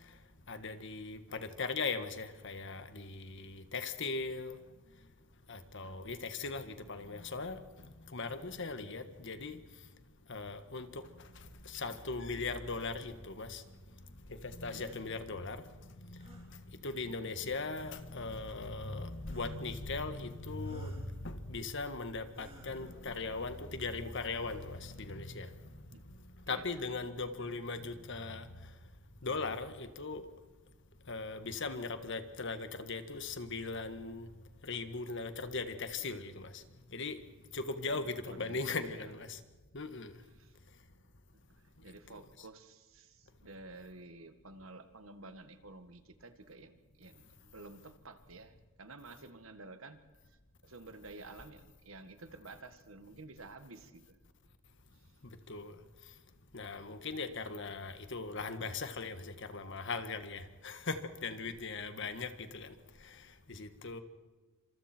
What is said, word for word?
ada di padat karya ya Mas ya, kayak di tekstil atau ya tekstil lah gitu paling banyak. Soalnya kemarin tuh saya lihat, jadi uh, untuk satu miliar dolar itu Mas, investasi satu miliar dolar itu di Indonesia uh, buat nikel itu bisa mendapatkan karyawan tuh tiga ribu karyawan tuh Mas di Indonesia. Tapi dengan dua puluh lima juta dolar itu e, bisa menyerap tenaga kerja itu sembilan ribu tenaga kerja di tekstil gitu Mas. Jadi cukup jauh gitu perbandingannya kan Mas. Mm-mm. Jadi fokus dari pengembangan ekonomi kita juga yang, yang belum tepat ya, karena masih mengandalkan sumber daya alam yang yang itu terbatas dan mungkin bisa habis gitu. Betul. Nah mungkin ya karena itu lahan basah kali ya Mas, karena mahal kali ya dan duitnya banyak gitu kan di situ.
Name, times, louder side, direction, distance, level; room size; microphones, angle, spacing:
voice 1, 0.5-4.6 5.5-7.6 8.1-9.6 10.3-11.0 11.7-13.6 14.4-15.6 16.1-25.5 26.5-28.5 29.2-30.2 31.1-34.3 34.7-36.5 36.9-37.2 37.5-39.4 39.7-40.1 55.5-55.7 56.5-62.7 63.5-64.0, left 3 dB, 60° left, 1.8 m, -39 dB
sound 1, 14.7-15.1 16.2-16.5 17.7-18.2 19.3-19.8 20.6-21.1 22.3-23.0, right 1 dB, 30° right, 4.1 m, -58 dB
voice 2, 14.7-15.1 25.9-26.0 26.5-26.7 37.9-39.1 40.4-40.6 41.3-50.0 50.2-50.4 50.6-54.2 55.0-55.1, right 2 dB, 75° right, 1.8 m, -52 dB
28.5 x 26.5 x 4.5 m
head